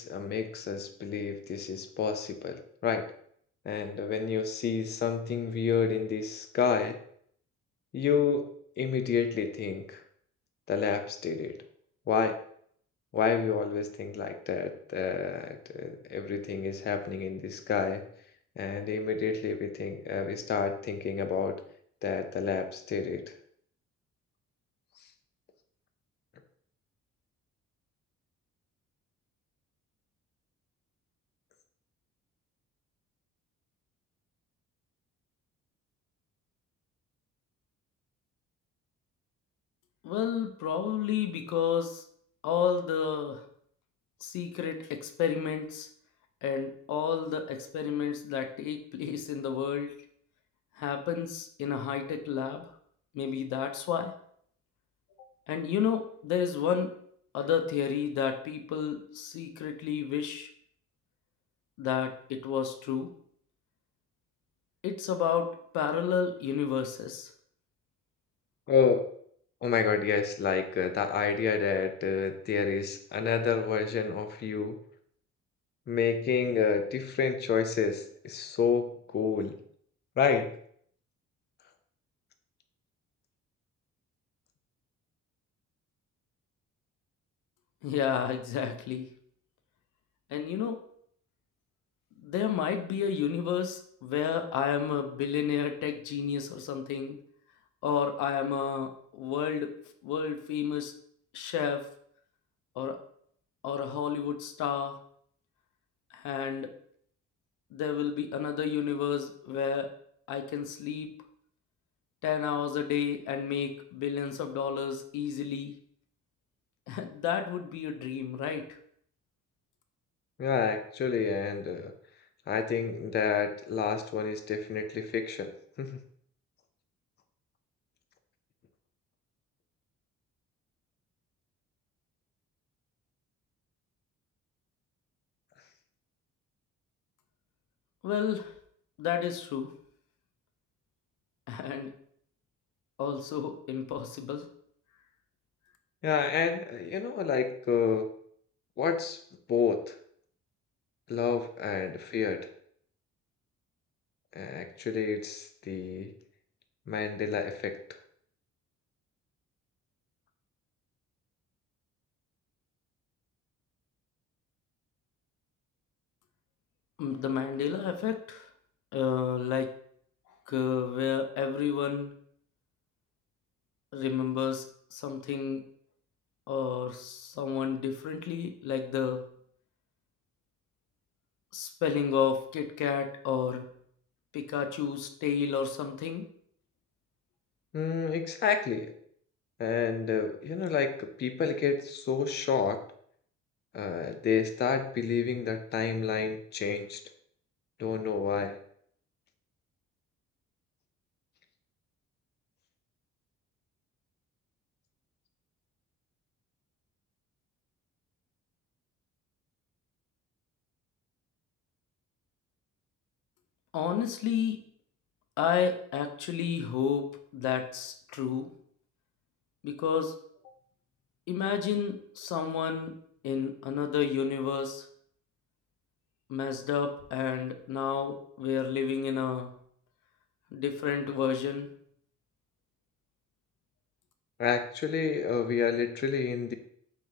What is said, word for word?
uh, makes us believe this is possible, right? And when you see something weird in the sky, you immediately think the labs did it. Why? Why we always think like that, that uh, everything is happening in the sky, and immediately we think uh, we start thinking about that the labs did it. Well, probably because all the secret experiments and all the experiments that take place in the world happens in a high-tech lab. Maybe that's why. And you know, there is one other theory that people secretly wish that it was true. It's about parallel universes. Oh, oh my God, yes, like uh, the idea that uh, there is another version of you making uh, different choices is so cool, right? Yeah, exactly. And you know, there might be a universe where I am a billionaire tech genius or something, or I am a world world famous chef, or or a Hollywood star, and there will be another universe where I can sleep ten hours a day and make billions of dollars easily. That would be a dream, right? Yeah, actually, and uh, I think that last one is definitely fiction. Well, that is true and also impossible. Yeah, and uh, you know, like uh, what's both love and fear? Uh, Actually, it's the Mandela effect. Mm, the Mandela effect, uh, like uh, where everyone remembers something or someone differently, like the spelling of Kit Kat or Pikachu's tail or something. Mm, exactly. And uh, you know, like people get so shocked, uh, they start believing the timeline changed. Don't know why. Honestly, I actually hope that's true because imagine someone in another universe messed up and now we are living in a different version. Actually, uh, we are literally in the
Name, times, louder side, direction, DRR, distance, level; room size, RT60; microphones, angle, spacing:
voice 1, 0.0-3.1 3.7-7.0 7.9-8.5 8.8-10.0 10.7-11.6 12.1-12.4 13.1-18.0 18.6-21.6 22.0-23.3 68.7-69.0 69.6-74.8 75.9-79.5 80.2-80.5 120.4-121.9 122.5-125.5 125.8-126.0 146.0-148.1 148.8-149.2 149.5-149.9 151.1-152.4 154.4-156.1 156.9-157.7 187.7-188.9 189.6-192.8 193.7-197.0 197.8-198.6 234.4-236.5, left 6 dB, 35° left, 8 dB, 0.4 m, -29 dB
voice 2, 40.0-42.0 42.4-43.4 44.2-45.9 46.4-50.0 50.8-52.6 53.1-54.1 55.5-56.9 57.3-60.5 61.8-63.1 64.8-65.5 65.7-67.3 87.8-89.1 90.3-90.8 92.2-97.2 97.8-99.7 100.0-100.9 101.3-101.8 102.8-103.0 103.6-105.0 106.1-106.7 107.7-109.9 110.3-111.1 112.2-115.7 116.9-118.8 138.0-138.5 139.0-139.7 141.5-141.9 143.0-144.5 167.0-168.5 168.9-169.7 170.5-172.1 173.9-174.7 174.9-175.6 176.5-179.3 181.5-183.7 184.3-186.2 213.7-214.6 215.4-218.5 219.6-220.2 221.3-222.9 223.2-224.9 226.3-229.6 230.5-231.7, left 8 dB, 85° left, 7 dB, 0.5 m, -31 dB
3.2 x 2.8 x 3.6 m, 0.64 s
cardioid pair, 90°, 30 cm